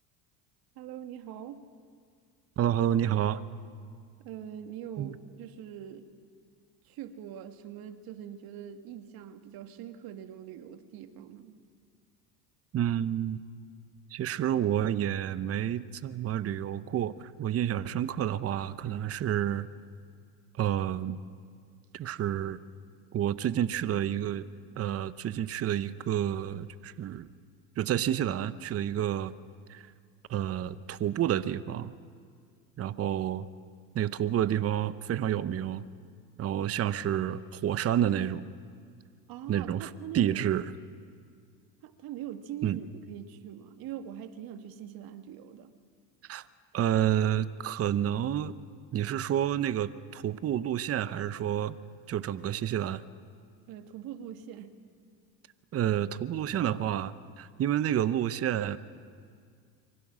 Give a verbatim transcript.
Hello，你好。h e l l o h e l l o 你好。呃，你有就是去过什么，就是你觉得印象比较深刻那种旅游的地方吗？嗯，其实我也没怎么旅游过。我印象深刻的话，可能是，呃，就是我最近去了一个，呃，最近去了一个，就是就在新西兰去了一个，呃，徒步的地方。然后那个徒步的地方非常有名，然后像是火山的那种那哦，种它它那边地质。它它没有经验的人嗯。可以去吗？因为我还挺想去新西兰旅游的。呃，可能你是说那个徒步路线，还是说就整个新西兰？呃，徒步路线。呃，徒步路线的话，因为那个路线。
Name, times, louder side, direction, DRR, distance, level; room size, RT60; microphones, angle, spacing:
voice 1, 0.8-1.6 4.2-6.0 6.8-11.5 39.3-40.4 41.8-45.7 53.7-54.7, right 10 dB, 60° right, 8 dB, 1.9 m, -42 dB
voice 2, 2.6-3.4 5.0-5.1 12.7-13.4 14.1-19.7 20.5-21.2 21.9-22.6 23.1-24.5 24.8-27.3 27.8-29.3 29.7-29.9 30.3-31.9 32.8-33.5 33.9-35.9 36.4-38.5 39.5-40.7 42.6-42.8 46.3-46.5 46.7-48.5 48.9-51.8 52.1-53.0 55.7-58.8, right 10 dB, 35° right, 15 dB, 0.9 m, -29 dB
27.0 x 24.5 x 6.3 m, 2.1 s
supercardioid pair, 90°, 41 cm